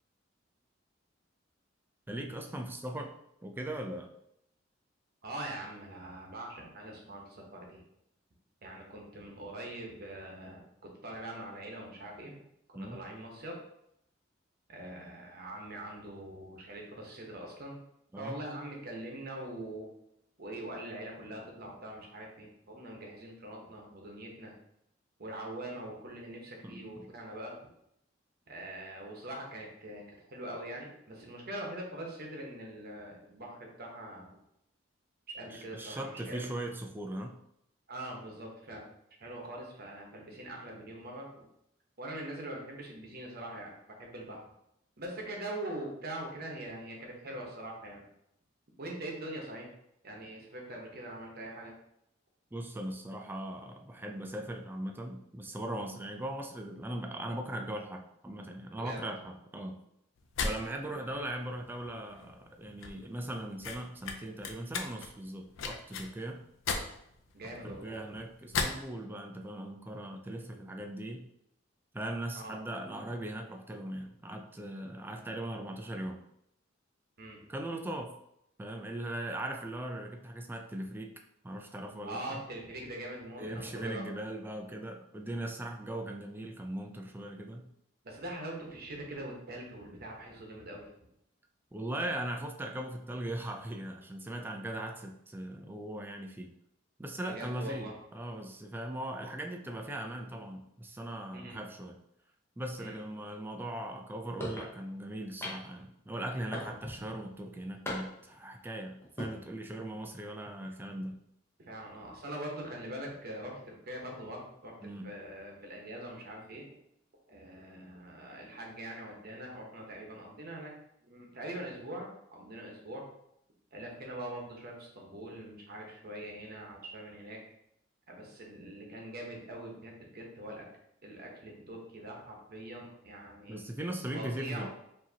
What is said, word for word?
انت ليك اصلا في السفر وكده ولا؟ اه يا عم، انا بعشق حاجه اسمها السفر دي. يعني كنت من قريب، آه، كنت طالع بقى مع العيله ومش عارف ايه. كنا مم. طالعين مصيف. آه، عمي عنده شاليه في راس سدر اصلا. فوالله اه. يا عم اتكلمنا و... وايه، وقال العيله كلها تطلع وبتاع مش عارف ايه. قمنا مجهزين شنطنا ودنيتنا والعوامه وكل اللي نفسك فيه، وطلعنا بقى. آه وصراحه كانت كانت حلوه قوي يعني. بس المشكله الوحيده في راس سدر ان ال- البحر بتاعها مش قد الش- كده الصراحه، الشط مش فيه حلو. شوية صخور، ها؟ اه بالظبط فعلا مش حلوه خالص. ف... فالبسين احلى مليون مره. وانا من الناس اللي ما بحبش البسين صراحه، يعني بحب البحر. بس كجو وبتاع وكده، هي هي كانت حلوه الصراحه يعني. وانت ايه الدنيا صحيح؟ يعني سافرت قبل كده؟ عملت اي حاجه؟ بص، انا الصراحة بحب اسافر عامة، بس بره مصر. يعني جوه مصر انا ب... انا بكره الجو الحر عامة. يعني انا بجد؟ بكره الحر، اه. فلما احب اروح دولة احب اروح دولة. يعني مثلا سنة سنتين تقريبا، سنة ونص بالظبط، رحت تركيا. رحت جامد والله. تركيا هناك اسطنبول بقى، انت فاهم، أنقرة، تلف في الحاجات دي. فاهم، ناس اه. حد قرايبي هناك رحت لهم. يعني قعدت قعدت تقريبا اربعتاشر يوم. امم. كانوا لطاف. فاهم، اللي عارف اللي هو ركبت حاجة اسمها التلفريك، معرفش تعرفه ولا اه لأ. التلفريك ده جامد موت، انا يمشي بين بجربه. الجبال بقى وكده، والدنيا الصراحة الجو كان جميل، كان ممطر شوية كده. بس ده حلاوته في الشتاء كده، والتلج والبتاع بحسه جامد قوي. والله أنا خفت أركبه في التلج يقع بيا، عشان سمعت عن كذا حادثة آه، وهو يعني فيه. بس لأ، كان بجد لطيف. والله. اه بس فاهم، هو الحاجات دي بتبقى فيها أمان طبعا، بس أنا امم. بخاف شوية. بس لكن امم. الم- الموضوع كأوفر أول لأ، كان جميل الصراحة. يعني هو الأكل هناك، حتى الشاورما التركي هناك كانت حكاية. فاهم، تقول لي شاورما مصري ولا الكلام ده. فعلا اه. اصل انا برضه خلي بالك، آه، رحت تركيا برضه مره، رحت في مم. آه، في الاجازه ومش عارف ايه. آه، الحاج يعني ودانا، رحنا تقريبا قضينا هناك م، تقريبا اسبوع. قضينا اسبوع. لفينا بقى برضه شويه في اسطنبول، مش عارف شويه هنا على شويه من هناك. آه، بس اللي كان جامد قوي بجد بجد هو الاكل. الاكل التركي ده حرفيا يعني بس في نصابين كتير في فظيع. تركيا.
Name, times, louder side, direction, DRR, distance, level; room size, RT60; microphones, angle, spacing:
voice 1, 2.1-3.2 3.4-4.1 12.7-13.0 18.1-18.4 26.6-27.1 35.5-37.4 52.5-59.8 60.4-66.4 67.6-71.3 71.9-76.2 77.5-78.2 78.6-81.1 81.4-82.4 83.4-87.7 91.7-96.5 97.0-102.0 102.6-111.2 114.8-115.1 133.5-134.7, right 1 dB, 10° right, 3 dB, 0.3 m, -39 dB
voice 2, 5.2-7.8 8.6-12.3 12.7-13.6 14.7-17.8 18.2-19.9 20.4-24.5 25.2-27.5 28.5-34.3 35.3-36.4 37.9-38.9 39.2-41.5 42.0-44.4 45.0-48.1 48.8-49.7 50.0-51.7 58.8-59.0 67.3-68.2 72.3-72.6 77.2-77.4 82.0-84.2 88.0-90.8 97.3-97.9 101.3-101.6 102.8-103.0 106.6-106.8 111.7-114.7 115.0-116.6 117.3-120.7 121.0-123.0 123.7-127.4 128.1-130.6 131.0-133.6 134.1-134.7, right 1 dB, 55° right, 0 dB, 1.0 m, -43 dB
sound 1, 60.2-68.8, left 4 dB, 85° left, 0.5 m, -38 dB
sound 2, 104.4-104.7 105.4-105.8 106.5-107.0 107.8-108.3 109.0-109.3, left 1 dB, 15° left, 0.7 m, -38 dB
4.8 x 2.8 x 2.8 m, 0.76 s
head